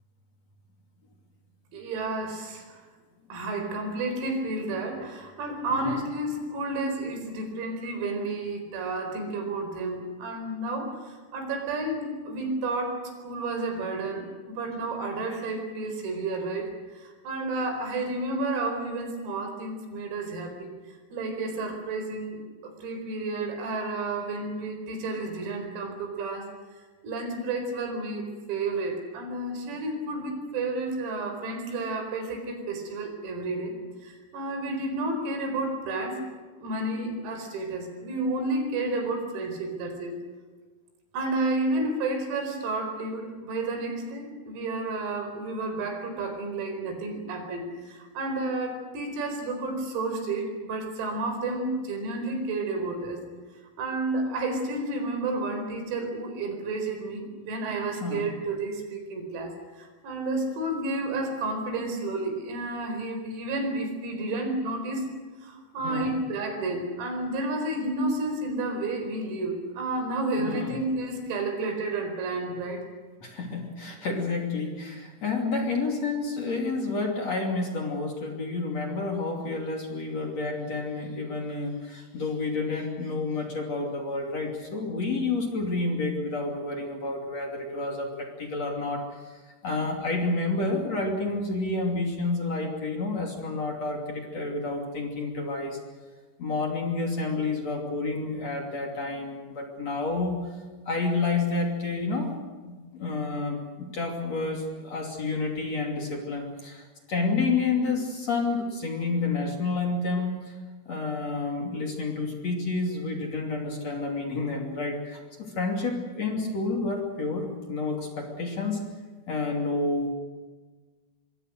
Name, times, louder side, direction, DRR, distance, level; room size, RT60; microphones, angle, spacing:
voice 1, 1.7-2.8 3.3-22.4 22.8-26.5 27.0-33.8 34.0-36.2 36.6-40.1 41.1-53.3 53.8-65.0 65.4-72.8, right 2 dB, 85° right, 5 dB, 7.2 m, -31 dB
voice 2, 5.7-6.0 58.0-58.2 65.8-66.1 70.4-70.8 73.2-95.8 96.4-100.4 100.8-102.3 102.6-110.5 110.9-118.8 119.3-120.1, left 3 dB, 40° left, 1 dB, 3.1 m, -30 dB
26.0 x 23.5 x 6.7 m, 1.4 s
omnidirectional pair, 6.0 m